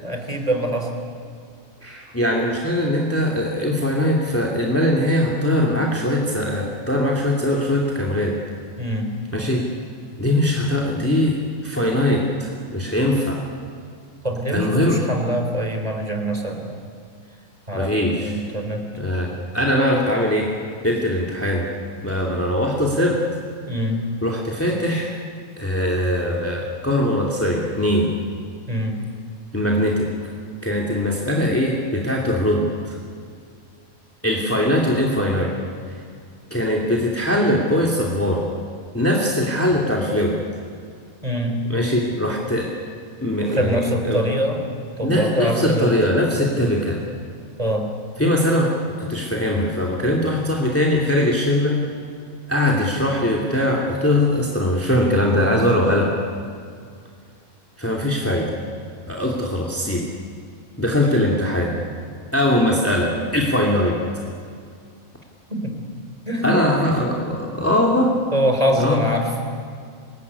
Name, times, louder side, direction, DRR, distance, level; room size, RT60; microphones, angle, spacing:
voice 1, 0.0-0.9 8.8-9.1 14.2-16.8 17.7-18.9 23.7-24.1 28.7-29.0 41.2-41.6 43.4-44.6 45.0-46.0 47.6-47.9 65.5-65.9 66.3-66.9 68.3-69.3, equal, 25° right, 4 dB, 3.7 m, -24 dB
voice 2, 1.8-8.3 9.3-9.6 10.2-11.4 11.6-13.4 14.5-15.0 17.7-18.4 19.0-19.3 19.5-20.5 20.8-21.6 22.0-23.2 24.2-25.2 25.6-28.1 29.5-30.1 30.6-33.0 34.2-35.5 36.5-38.4 38.9-40.4 41.7-42.7 43.2-43.8 44.0-44.2 45.0-47.0 48.2-48.7 49.0-51.8 52.5-56.1 57.8-58.5 59.1-60.0 60.8-61.7 62.3-64.0 66.4-68.1 68.8-69.1, left 1 dB, 10° left, -1 dB, 2.8 m, -21 dB
26.0 x 20.5 x 9.8 m, 2.2 s
omnidirectional pair, 1.4 m